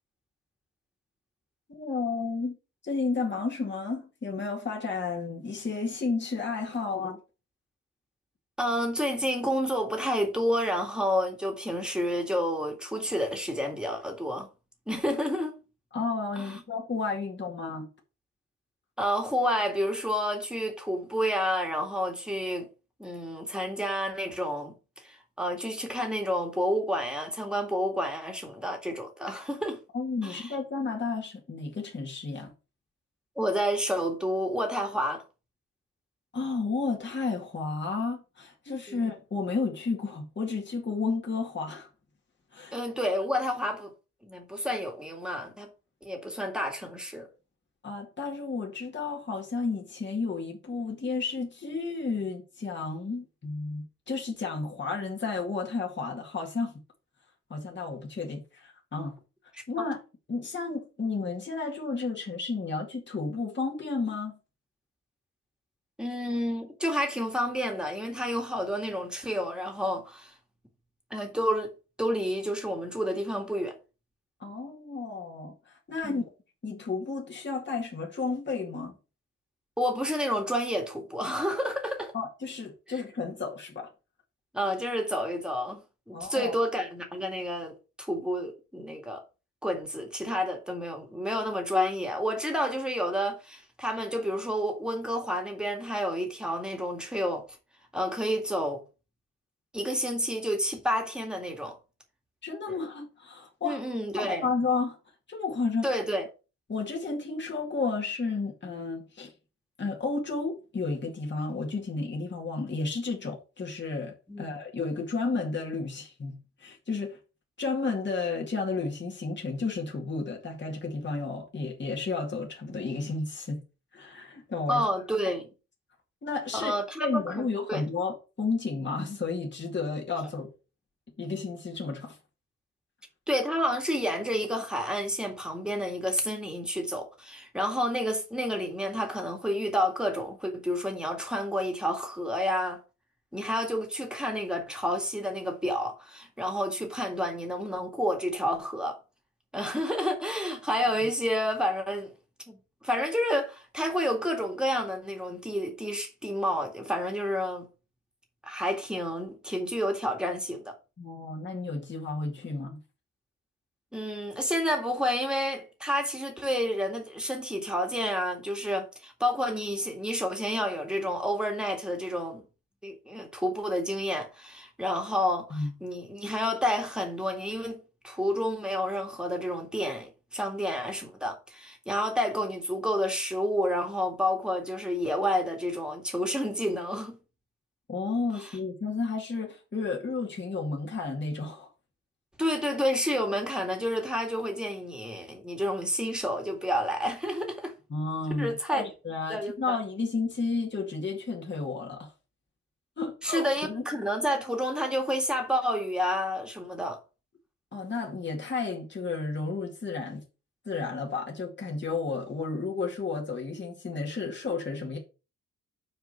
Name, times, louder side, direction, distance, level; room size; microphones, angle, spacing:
voice 1, 1.7-2.6 2.8-7.2 15.9-17.9 29.9-32.5 36.3-41.9 42.5-42.8 47.8-56.7 57.5-59.2 59.7-60.0 60.3-64.4 74.4-76.3 76.6-78.9 82.1-83.9 86.1-86.5 102.4-103.8 104.2-105.0 105.3-105.9 106.7-109.3 109.8-117.2 117.6-123.6 123.9-124.8 126.2-126.7 127.0-130.5 131.2-132.2 161.0-162.8 175.5-175.7 187.9-191.7 197.9-202.1 203.0-203.8 207.7-210.2 210.7-215.0, left 4 dB, 35° left, 2.1 m, -32 dB
voice 2, 8.6-14.5 14.9-15.6 16.4-16.6 19.0-22.7 23.0-24.7 25.0-29.8 30.2-30.5 33.4-35.2 38.9-39.0 42.7-43.9 44.2-45.7 46.0-47.3 59.8-59.9 66.0-70.3 71.1-71.7 72.0-73.7 76.0-76.2 79.8-82.1 84.5-89.2 89.6-97.4 97.9-98.8 99.7-101.8 102.7-102.8 103.6-104.5 105.8-106.2 114.3-114.5 124.7-125.5 126.5-127.8 133.3-142.8 143.3-149.0 149.5-152.1 152.5-157.7 158.4-160.7 163.9-172.4 172.8-187.2 192.4-197.7 198.4-198.8 199.3-199.8 203.2-207.0, equal, 5° right, 2.0 m, -30 dB
6.4 x 4.7 x 6.4 m
wide cardioid pair, 165°, 32 cm